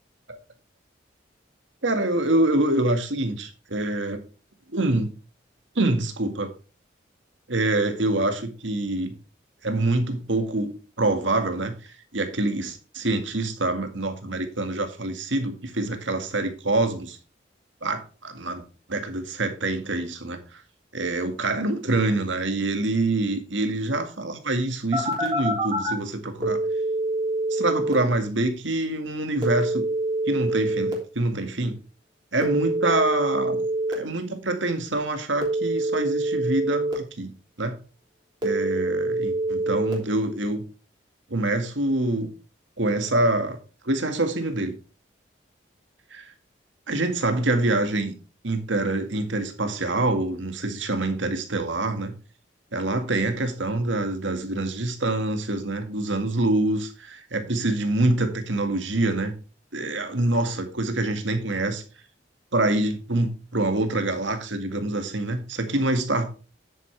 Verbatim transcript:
Cara, eu, eu, eu, eu acho o seguinte, é, um, um, desculpa, é, eu acho que é muito pouco provável, né? E aquele cientista norte-americano já falecido, que fez aquela série Cosmos, lá na década de setenta, isso, né? É, o cara era um crânio, né? E ele, ele já falava isso, isso tem no YouTube, se você procurar. Mostrava por A mais B que um universo que não tem fim, que não tem fim, é muita, é muita pretensão achar que só existe vida aqui, né? Então eu, eu começo com essa, com esse raciocínio dele. A gente sabe que a viagem inter, interespacial, não sei se chama interestelar, né? Ela tem a questão das, das grandes distâncias, né? Dos anos-luz, é preciso de muita tecnologia, né? É, nossa, coisa que a gente nem conhece para ir para um, para uma outra galáxia, digamos assim, né? Isso aqui não é Star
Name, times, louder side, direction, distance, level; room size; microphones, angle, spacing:
voice 1, 1.8-4.2 4.7-5.1 5.8-6.5 7.5-9.1 9.6-11.7 12.1-17.2 17.8-18.6 18.9-20.4 20.9-26.6 27.5-29.9 30.3-31.8 32.3-37.8 38.4-40.6 41.3-42.3 42.8-43.6 43.8-44.8 46.1-46.3 46.9-48.1 48.4-52.1 52.7-59.3 59.7-61.8 62.5-66.3, right 2 dB, 85° right, 2.0 m, -25 dB
Telephone, 24.9-25.9 26.4-27.9 29.4-30.9 32.4-33.9 35.4-36.9 38.4-39.9, right 2 dB, 25° right, 3.3 m, -25 dB
10.0 x 8.9 x 3.4 m
head